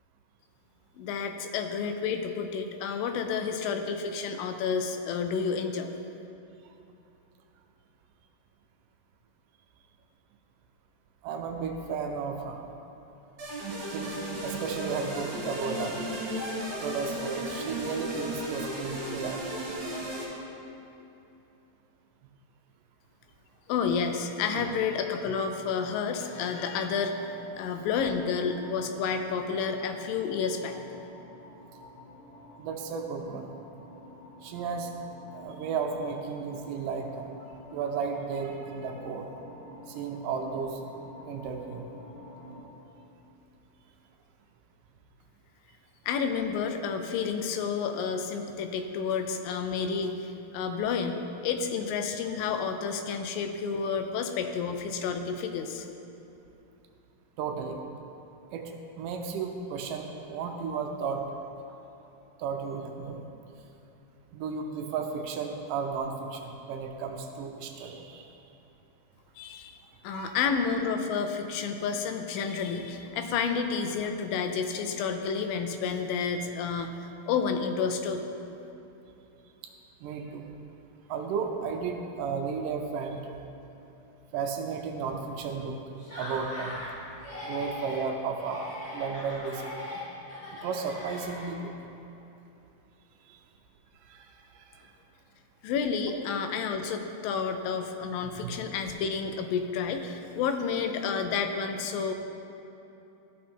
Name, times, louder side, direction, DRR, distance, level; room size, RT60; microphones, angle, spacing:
voice 1, 1.0-5.9 23.7-30.8 46.1-55.9 69.4-76.9 77.3-78.3 95.6-102.1, left 6 dB, 85° left, 6 dB, 2.4 m, -30 dB
voice 2, 11.2-12.7 13.9-16.6 16.8-19.4 24.6-24.7 27.6-27.8 32.6-33.5 34.4-34.9 35.3-37.3 37.7-39.3 39.9-40.8 41.2-41.8 57.4-57.8 58.5-58.7 59.0-61.3 61.7-61.8 62.4-63.2 64.3-68.3 70.1-70.5 80.0-80.5 81.1-83.3 84.3-85.8 86.2-86.8 87.4-90.0 90.6-91.9 93.3-93.4 94.1-94.9 98.2-98.5, right 5 dB, 80° right, 3 dB, 2.2 m, -34 dB
sound 1, 13.4-20.2, right 1 dB, 40° right, 2.1 m, -35 dB
sound 2, 25.2-42.6, left 1 dB, 60° left, 2.7 m, -49 dB
Laughter, 86.0-86.9 87.2-88.1 88.4-91.7, left 1 dB, 30° left, 2.4 m, -39 dB
14.0 x 5.3 x 4.4 m, 2.9 s
omnidirectional pair, 4.0 m